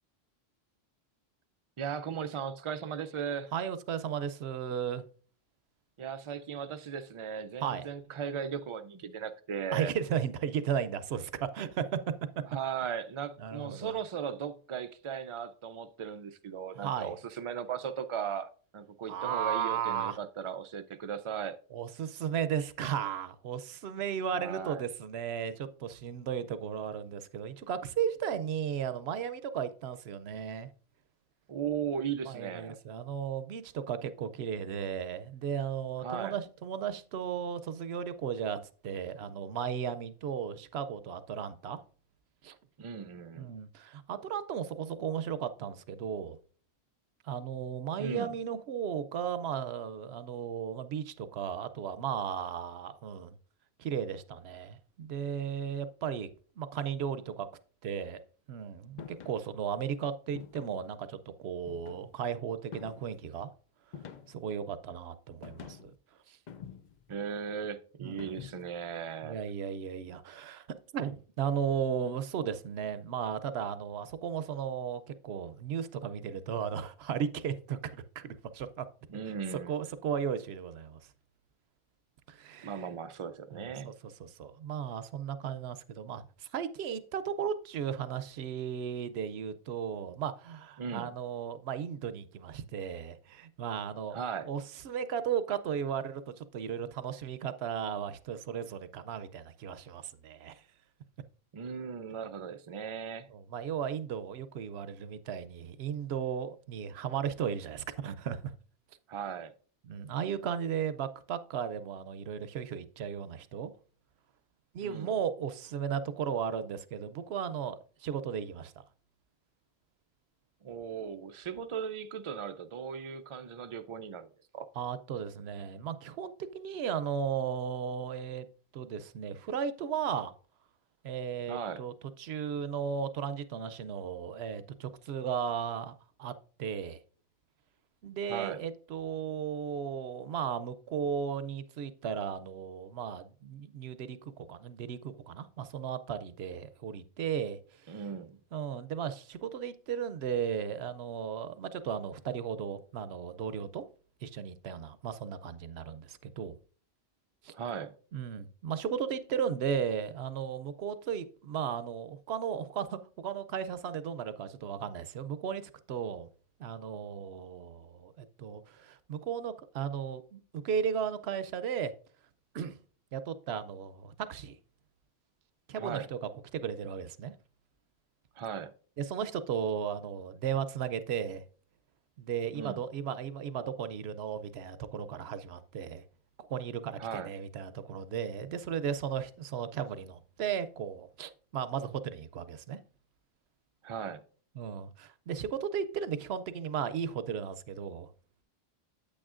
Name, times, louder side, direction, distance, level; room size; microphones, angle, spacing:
voice 1, 1.8-3.5 6.0-9.9 12.5-21.6 24.4-24.8 31.5-32.8 36.0-36.4 42.8-43.5 48.0-48.3 67.1-69.4 79.1-79.7 82.6-83.9 90.8-91.1 94.1-94.5 101.5-103.3 109.1-109.5 114.8-115.1 120.6-124.3 124.5-124.7 131.5-131.8 138.3-138.6 147.9-148.4 157.5-157.9 175.8-176.1 178.4-178.7 182.5-182.8 187.0-187.3 193.8-194.2, right 7 dB, 50° right, 0.3 m, -37 dB
voice 2, 3.5-5.0 7.6-7.8 9.7-11.8 13.4-13.9 16.7-17.1 19.1-20.2 21.7-30.7 32.3-41.8 42.4-42.6 43.4-46.4 47.2-53.3 53.8-56.3 56.6-57.5 57.8-58.2 58.5-63.5 64.3-65.9 66.3-66.4 68.0-68.3 69.2-70.7 70.9-78.9 79.7-81.0 82.3-82.8 83.5-94.2 94.4-100.6 103.3-108.5 109.8-113.7 114.7-118.7 124.8-128.5 128.7-130.3 131.0-131.9 132.2-135.9 136.2-136.3 136.6-137.0 138.0-147.9 148.5-153.8 154.2-156.6 157.4-157.5 158.1-165.6 165.9-166.3 166.6-171.9 172.5-172.8 173.1-174.6 175.7-177.3 179.0-181.4 182.2-186.0 186.5-192.8 194.6-198.1, right 8 dB, 80° right, 0.8 m, -35 dB
sound 1, 59.0-59.4 60.4-60.9 61.7-62.2 62.7-63.2 63.9-64.5 65.4-66.0 66.5-67.1 68.2-68.8, left 7 dB, 55° left, 0.6 m, -47 dB
8.8 x 8.3 x 2.4 m
omnidirectional pair, 1.1 m